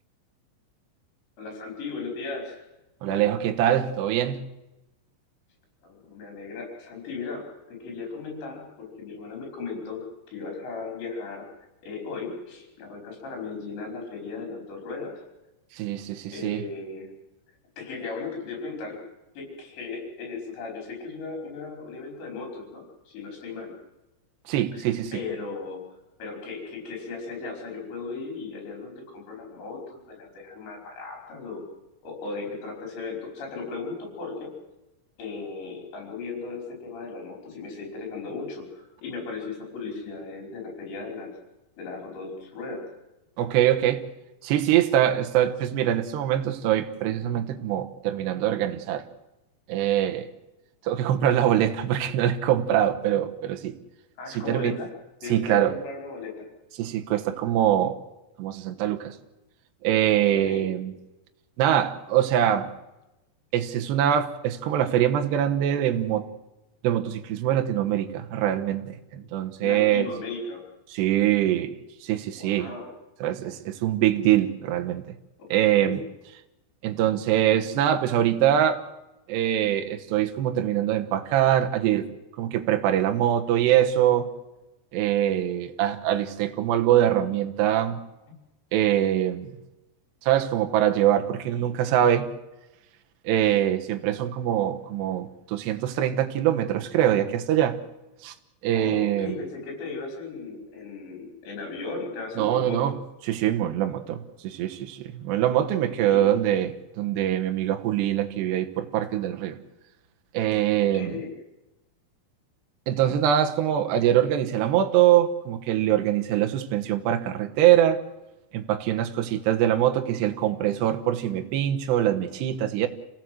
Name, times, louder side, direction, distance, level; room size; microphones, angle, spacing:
voice 1, 1.4-2.6 5.8-11.5 11.8-15.2 16.3-17.1 17.8-19.0 19.4-23.7 24.7-25.8 26.2-31.6 32.0-34.5 35.2-41.4 41.8-42.9 54.2-54.9 55.2-56.5 60.3-60.6 69.6-70.6 72.4-72.9 75.4-76.0 98.7-102.8 105.8-106.3 110.8-111.3, left 4 dB, 75° left, 7.3 m, -36 dB
voice 2, 3.0-4.4 15.7-16.6 24.5-25.1 43.4-44.0 44.4-49.0 49.7-50.3 50.8-53.7 54.3-54.8 55.3-55.7 56.8-58.0 58.4-59.2 59.8-60.9 61.6-62.7 63.5-66.3 66.8-70.1 70.9-72.7 73.2-75.2 75.5-76.0 76.8-78.8 79.3-82.1 82.4-84.3 84.9-88.0 88.7-89.5 90.2-92.3 93.2-97.8 98.2-98.3 98.6-99.4 102.4-102.9 103.2-109.6 110.3-111.2 112.9-118.0 118.5-122.9, right 11 dB, 75° right, 3.2 m, -23 dB
27.0 x 16.5 x 7.8 m
omnidirectional pair, 5.1 m